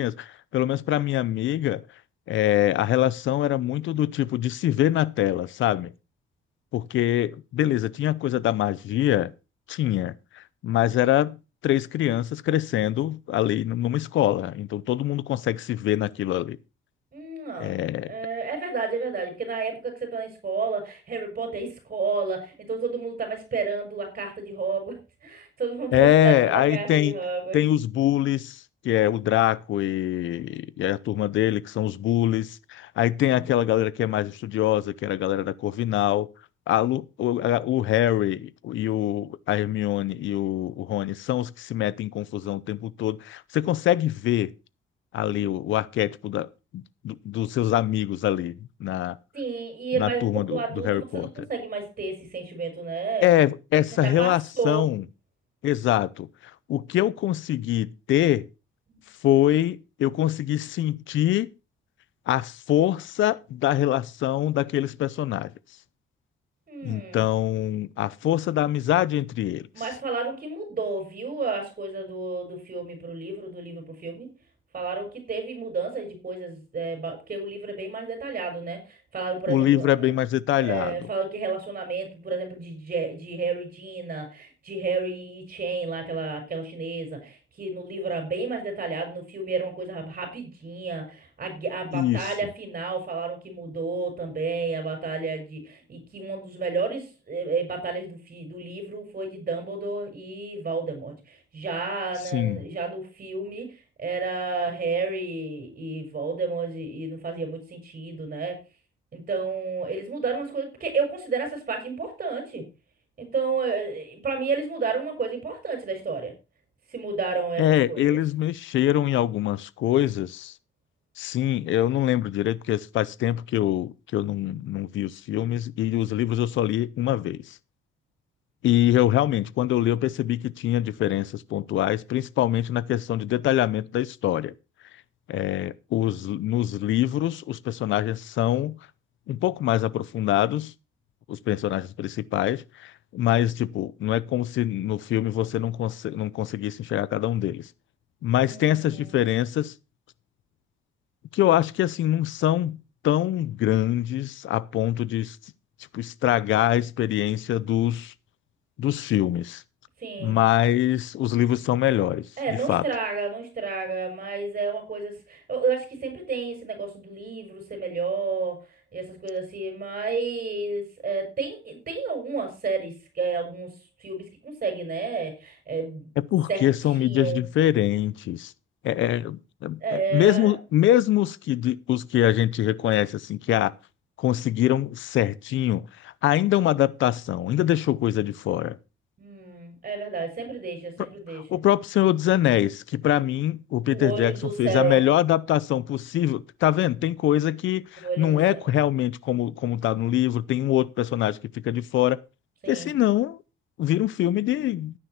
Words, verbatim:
Pelo menos para minha amiga, é, a relação era muito do tipo de se ver na tela, sabe? Porque, beleza, tinha a coisa da magia, tinha, mas era três crianças crescendo ali numa escola, então todo mundo consegue se ver naquilo ali. Não, é, é verdade, é verdade. Porque na época que você tá na escola, Harry Potter é escola, então todo mundo tava esperando a carta de Hogwarts. Todo mundo tava É, esperando a aí carta de tem, tem Hogwarts. os bullies, que é o Draco e, e a turma dele, que são os bullies. Aí tem aquela galera que é mais estudiosa, que era a galera da Corvinal. A Lu- o, a- o Harry e o, a Hermione e o, o Rony são os que se metem em confusão o tempo todo. Você consegue ver ali o, o arquétipo da- do- dos seus amigos ali na, Sim, e na mas turma no, no do, do adulto Harry você não Potter. consegue mais ter esse sentimento, né? É Você essa já passou. relação, exato. O que eu consegui ter foi eu consegui sentir a força da relação daqueles personagens. Hum. Então, a força da amizade entre Mas eles. falaram que mudou, viu? As coisas do, do filme pro livro, do livro pro filme. Falaram que teve mudanças de coisas, é, ba- porque o livro é bem mais detalhado, né? Falaram, por O exemplo, livro é bem mais é, detalhado. falaram que relacionamento, por exemplo, de, Je- de Harry e Gina, de Harry e Chen, lá, aquela, aquela chinesa, que no livro era bem mais detalhado, no filme era uma coisa ra- rapidinha. A, gue- a batalha Isso. final falaram que mudou também, a batalha de. E que uma dos melhores eh, eh, batalhas do, fi- do livro foi de Dumbledore e Voldemort. Já, na- Sim. já no filme era Harry e Voldemort e, e não fazia muito sentido, né? Então, eles mudaram as coisas, porque eu considero essas partes importantes. Então, eh, pra mim, eles mudaram uma coisa importante da história. Se mudaram essas É, coisas. eles mexeram em algumas coisas. Sim, eu não lembro direito, porque faz tempo que eu, que eu não, não vi os filmes e os livros eu só li uma vez. E eu realmente, quando eu li, eu percebi que tinha diferenças pontuais, principalmente na questão de detalhamento da história. É, os, nos livros, os personagens são um pouco mais aprofundados, os personagens principais, mas, tipo, não é como se no filme você não, conse não conseguisse enxergar cada um deles. Mas tem essas Hum, diferenças que eu acho que, assim, não são tão grandes a ponto de, tipo, estragar a experiência dos, dos filmes. sim. Mas os livros são melhores, É, de não fato. estraga, não estraga, mas é uma coisa. Eu, eu acho que sempre tem esse negócio do livro ser melhor e essas coisas assim, mas é, tem, tem algumas séries, que é, alguns filmes que conseguem, né? É, É porque são mídias certinho. diferentes. É, é, é, mesmo, É, mesmo os que, de- os que a gente reconhece assim que ah, conseguiram certinho, ainda é uma adaptação, ainda deixou coisa de fora. hum, é verdade, sempre deixa, sempre O deixa. próprio Senhor dos Anéis, que para mim o O Peter olho Jackson do fez a melhor Sauron, adaptação possível. Tá vendo? Tem coisa que do olho não do é Sauron. realmente como como tá no livro, tem um outro personagem que fica de fora, porque Sim. senão vira um filme de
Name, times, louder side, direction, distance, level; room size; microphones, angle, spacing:
voice 1, 0.0-1.8 2.3-5.9 6.7-9.3 9.7-11.4 11.6-16.6 17.6-18.1 25.9-27.1 27.5-36.3 36.7-44.5 45.1-46.5 46.7-49.2 50.0-51.4 53.2-55.0 55.6-56.3 56.7-58.5 59.2-61.5 62.3-65.5 66.8-69.7 79.5-81.1 91.9-92.2 102.3-102.6 117.6-120.5 121.2-127.5 128.6-134.5 135.3-138.8 139.3-140.7 141.3-147.7 148.2-149.7 151.3-152.8 153.0-155.4 155.9-158.1 158.8-159.6 160.2-162.3 162.7-162.8 176.3-178.5 178.8-183.7 184.2-188.8 191.3-202.2 202.7-203.4 203.8-204.9, left 13 dB, 75° left, 0.7 m, -24 dB
voice 2, 17.1-17.8 18.1-27.6 33.2-33.4 49.3-53.3 53.9-54.8 66.7-67.2 69.7-74.3 74.7-80.1 80.6-108.6 109.1-112.6 113.2-116.3 116.9-118.2 148.4-149.2 160.0-160.4 162.4-168.6 168.9-173.7 174.0-176.1 176.5-176.7 177.0-177.4 179.8-180.6 189.2-191.4 193.9-195.0 198.0-198.6 202.6-202.9, right 4 dB, 45° right, 5.3 m, -31 dB
11.5 x 9.8 x 4.4 m
cardioid pair, 90°, 20 cm